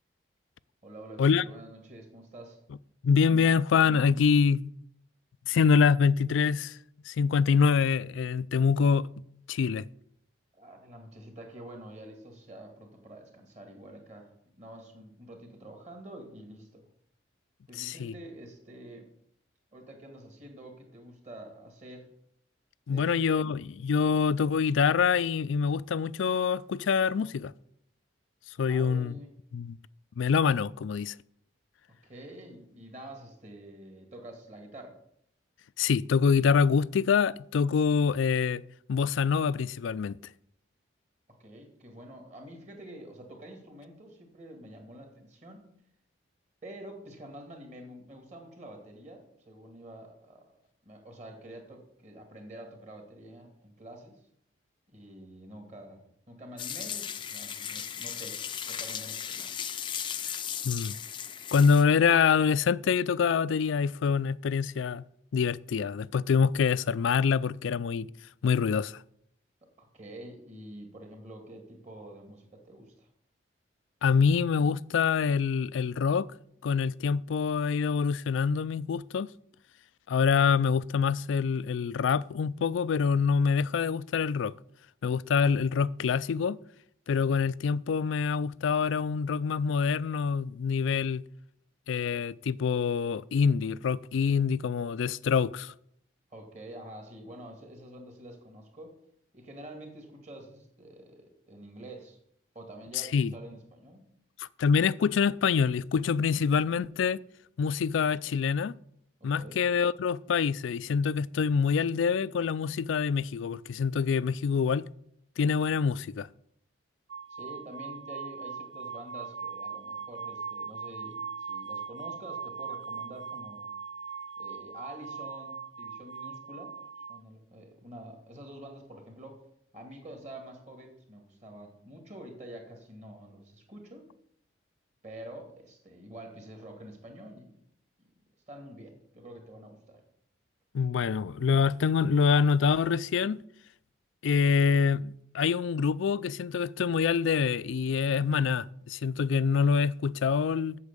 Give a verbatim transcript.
Hola, hola Hola, Cristian, buenas noches, ¿cómo estás? bien, bien, Juan, aquí siendo las veintitrés cincuenta y nueve en Temuco, Chile. Ah, en la nochecita, qué bueno, ya listos, ya pronto para descansar, igual acá, nada más un, un ratito trabajando y listo. Pues Sí. Vicente, este, ahorita qué andas haciendo, qué te gusta hacer, Bueno, yo, este, yo toco guitarra y, y me gusta mucho escuchar música. Soy ah, un órale, melómano, como dicen. ok, y nada más, este, tocas la guitarra. Sí, toco guitarra acústica, toco eh, bossa nova principalmente. Ok, qué bueno. A mí, fíjate que, o sea, tocar instrumentos siempre me llamó la atención. Pero pues jamás me animé. Me, me gustaba mucho la batería. Según iba a... me- o sea, quería to- que aprender a tocar la batería en clases. Y nunca, nunca me animé. Y pues ya, no, no sé, tocar una experiencia. Mm. Cuando era adolescente yo tocaba batería y fue una experiencia divertida. Después tuvimos que desarmarla porque era muy, muy ruidosa. Ok, y por ejemplo, ¿qué tipo de música te gusta? A mí me gusta el, el rock, con el tiempo he ido evolucionando mis gustos. Ahora me gusta más el, el rap un poco, pero no me deja de gustar el rock. Me gusta el, el rock clásico, pero con el tiempo me ha gustado ahora un rock más moderno, nivel eh, tipo indie, rock indie como The Strokes. Ok, ajá, sí. Bueno, es- esas bandas sí las conozco. Y generalmente escuchas este, en inglés. ¿O también llegas a escuchar Sí, en español? también escucho en español y escucho principalmente música chilena, Ok. más que de otros países, y siento que estoy muy al debe con la música de México, porque siento que México igual tiene buena música. Sí, también te- hay, hay ciertas bandas que a lo mejor, este, no sé si las conozcas, te puedo recomendar como eh, Allison, División Minúscula, son al- eh, una, esas dos bandas, por ejemplo, a mí cuando estaba más joven, pues me gustaban mucho, ahorita ya casi no los escucho, pero este, igual pues es rock en español y, y están muy bien, yo creo que te van a gustar. Bueno, lo tengo, lo he anotado recién. Eh, hay un grupo que siento que estoy muy al debe y es Maná. Siento que no lo he escuchado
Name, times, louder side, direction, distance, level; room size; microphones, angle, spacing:
voice 1, 0.8-2.6 10.5-16.9 17.7-19.1 19.7-22.1 22.9-23.1 28.6-29.3 32.0-35.0 41.4-45.7 46.6-50.5 50.9-54.2 54.9-56.0 56.3-58.4 58.7-59.6 69.8-73.1 96.3-98.9 99.3-102.2 102.5-104.1 109.2-109.6 117.3-123.7 124.4-126.8 127.1-129.4 129.7-134.1 135.0-137.5 138.5-140.0, right 1 dB, 35° right, 2.1 m, -47 dB
voice 2, 3.0-4.7 5.5-6.8 7.1-9.1 9.5-9.8 17.8-18.1 22.9-27.5 28.6-29.1 29.5-29.8 30.2-31.2 35.8-38.6 38.9-40.2 60.6-61.0 61.5-65.0 65.3-68.1 68.4-69.0 74.0-76.3 76.6-79.3 80.1-84.5 85.0-86.6 87.1-91.2 91.9-95.7 102.9-103.3 104.4-107.2 107.6-108.8 109.2-114.9 115.4-116.3 140.7-143.4 144.2-150.8, left 6 dB, 80° left, 0.4 m, -25 dB
sound 1, 56.6-61.8, left 8 dB, 25° left, 0.5 m, -36 dB
sound 2, 117.1-127.2, right 5 dB, 75° right, 0.5 m, -40 dB
8.4 x 7.2 x 6.8 m
head